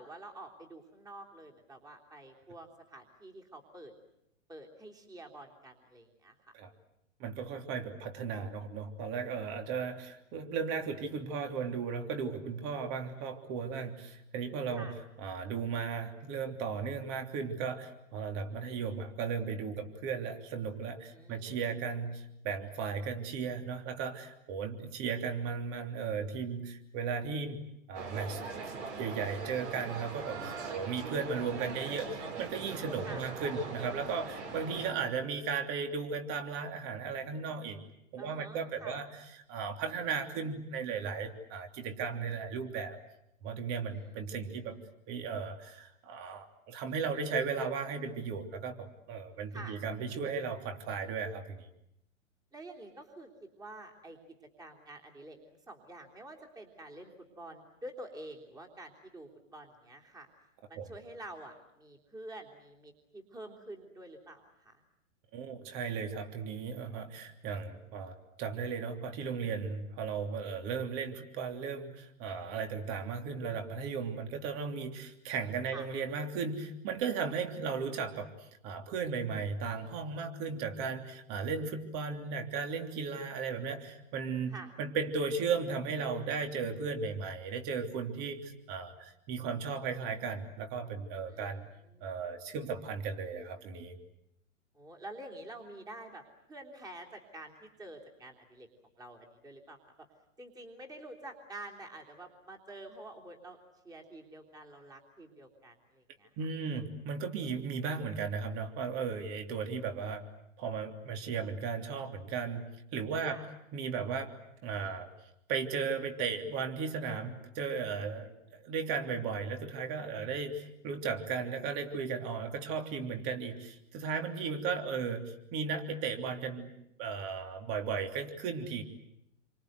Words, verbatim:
หรือว่าเราออกไปดูข้างนอกเลยเหมือนแบบว่าไปพวกสถานที่ที่เขาเปิดเปิดให้เชียร์บอลกันอะไรอย่างเงี้ยค่ะครับมันก็ค่อยๆแบบพัฒนาเนาะเนาะตอนแรกเอ่ออาจจะเริ่มเริ่มแรกสุดที่คุณพ่อชวนดูแล้วก็ดูกับคุณพ่อบ้างครอบครัวบ้างทีนี้พอเราค่ะอ่าดูมาเริ่มต่อเนื่องมากขึ้นก็พอระดับมัธยมอะก็เริ่มไปดูกับเพื่อนแล้วสนุกแล้วอืมาเชียร์กันมแบ่งฝ่ายกันเชียร์เนาะแล้วก็โอ้โฮเชียร์กันมันๆเอ่อทีมเวลาที่อ่าแมตช์ใหญ่ๆเจอกันเราก็แบบโอ้โฮมีเพื่อนมารวมกันเยอะๆมันก็ยิ่งสนุกมากค่ะขึ้นนะครับแล้วก็บางทีก็อาจจะมีการไปดูกันตามร้านอาหารอะไรข้างนอกอีกผมว่ามันอะฮะก็แบบค่ะว่าอ่าพัฒนาขึ้นในหลายๆอ่ากิจกรรมในหลายๆรูปแบบผมว่าตรงเนี้ยมันเป็นสิ่งที่แบบเฮ้ยเอ่ออ่าทำให้เราได้ใช้เวลาว่างให้เป็นประโยชน์แล้วก็แบบเอ่อมันเป็นค่ะ กิจกรรมที่ช่วยให้เราผ่อนคลายด้วยอะครับตรงนี้แล้วอย่างนี้ก็คือคิดว่าไอ้กิจกรรมงานอดิเรกทั้งสองอย่างไม่ว่าจะเป็นการเล่นฟุตบอลด้วยตัวเองหรือว่าการที่ดูฟุตบอลอย่างเงี้ยค่ะครับผม มันช่วยให้เราอะมีเพื่อนมีมิตรที่เพิ่มขึ้นด้วยหรือเปล่าอะคะโอ้ใช่เลยครับตรงนี้อะฮะอย่างอ่าจำได้เลยเนาะว่าที่โรงเรียนพอเราเอ่อเริ่มเล่นฟุตบอลเริ่มอ่าอะไรต่างๆมากขึ้นระดับมัธยมมันก็จะต้องมีแข่งกันในโรงเรีค่ะยนมากขึ้นมันก็ทำให้เรารู้จักกับอ่าเพื่อนใหม่ๆต่างห้องมากขึ้นจากการอ่าเล่นฟุตบอลจากการเล่นกีฬาอะไรแบบเนี้ยมันค่ะมันเป็นตัวเชื่อมทำให้เราได้เจอเพื่อนใหม่ๆได้เจอคนที่อ่ามีความชอบคล้ายๆกันแล้วก็เป็นเอ่อการเอ่อเชื่อมสัมพันธ์กันเลยอะครับตรงนี้ โอ้แล้วอย่างนี้เรามีได้แบบเพื่อนแท้จากการที่เจอจากงานอดิเรกของเราอันนี้ด้วยหรือเปล่าคะแบบจริงๆไม่ได้รู้จักกันแต่อาจจะแบบมาเจอเพราะว่าโอ้โฮเราเชียร์ทีมเดียวกันเรารักทีมเดียวกันอะไรอย่างเงี้ยค่ะอืมมันก็มีมีบ้างเหมือนกันนะครับเนาะว่าเออไอ้ตัวที่แบบว่าพอมามาเชียร์เหมือนกันชอบเหมือนกันหรือว่าค่ะมีแบบว่าอ่าไปเจอไปเตะบอลที่สนามเจอเอ่อด้วยกันบ่อยๆแล้วสุดท้ายก็เอ่อได้รู้จักกันแล้วก็ได้คุยกันอ๋อแล้วก็ชอบทีมเหมือนกันอีกสุดท้ายบางทีมันก็เอ่อมีนัดไปเตะบอลกันเอ่อบ่อยๆก็ขึ้นอีก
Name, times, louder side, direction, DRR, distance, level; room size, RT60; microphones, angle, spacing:
voice 1, 0.0-3.9 4.5-6.5 14.7-15.0 21.1-21.8 33.0-33.2 38.2-39.0 43.9-44.9 49.5-49.8 52.5-54.2 54.6-60.3 60.7-64.8 75.7-75.9 77.6-77.9 84.5-84.7 91.3-92.1 94.7-98.7 99.0-99.8 100.4-103.6 103.8-106.4 113.2-113.5, right 1 dB, 10° right, 0 dB, 3.4 m, -49 dB
voice 2, 7.2-27.6 27.9-28.4 29.0-37.8 38.1-39.1 39.5-43.0 43.4-44.8 45.1-51.7 60.8-60.9 65.3-91.7 92.0-93.9 106.4-110.2 110.6-112.6 112.9-113.4 113.7-114.3 114.6-115.1 115.5-118.3 118.6-128.8, right 5 dB, 35° right, 6 dB, 3.2 m, -36 dB
sound 1, 27.9-34.9, right 4 dB, 60° right, 6.5 m, -41 dB
28.0 x 25.5 x 8.1 m, 0.81 s
hypercardioid pair, 140°, 39 cm